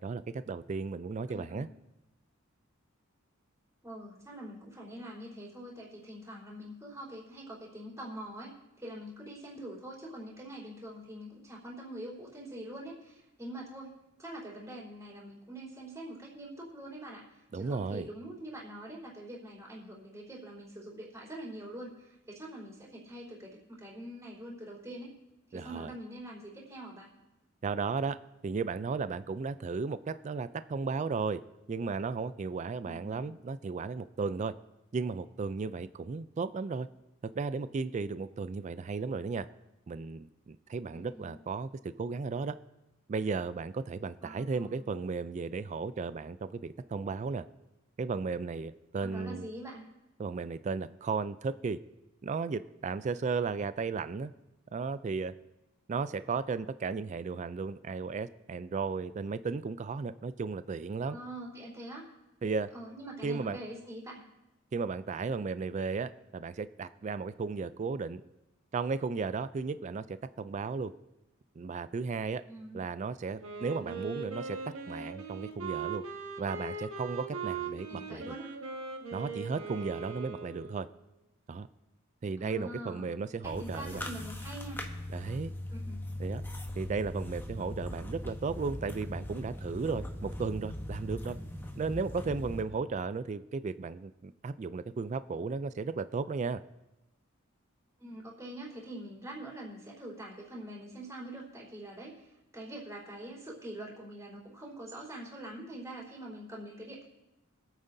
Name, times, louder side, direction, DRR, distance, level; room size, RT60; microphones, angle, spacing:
voice 1, 0.0-1.7 17.5-18.1 25.5-25.9 27.6-28.2 28.4-31.4 31.7-34.5 34.9-36.9 37.2-39.5 39.9-41.7 42.0-42.5 43.1-47.4 48.0-49.4 50.2-51.8 52.2-54.3 54.7-55.3 55.9-61.2 62.4-62.7 63.2-63.6 64.7-68.2 68.7-70.9 71.6-72.4 72.7-76.0 76.4-78.2 79.1-80.9 81.5-81.7 82.2-84.1 85.1-85.5 86.2-86.4 86.8-91.4 91.8-96.6, right 4 dB, 35° right, 14 dB, 0.3 m, -35 dB
voice 2, 1.3-1.7 3.8-13.9 14.2-25.1 25.5-27.1 32.8-33.2 40.9-41.4 44.2-44.7 49.0-49.9 61.1-62.1 62.7-64.2 72.5-72.8 77.9-78.5 82.4-83.1 83.4-84.8 85.7-86.1 98.0-107.0, right 1 dB, 15° right, -5 dB, 3.7 m, -44 dB
Wind instrument woodwind instrument, 73.4-81.0, right 5 dB, 80° right, 1.6 m, -40 dB
sound 1, 83.4-92.6, left 1 dB, 10° left, 1.0 m, -40 dB
25.5 x 8.9 x 2.7 m, 0.96 s
head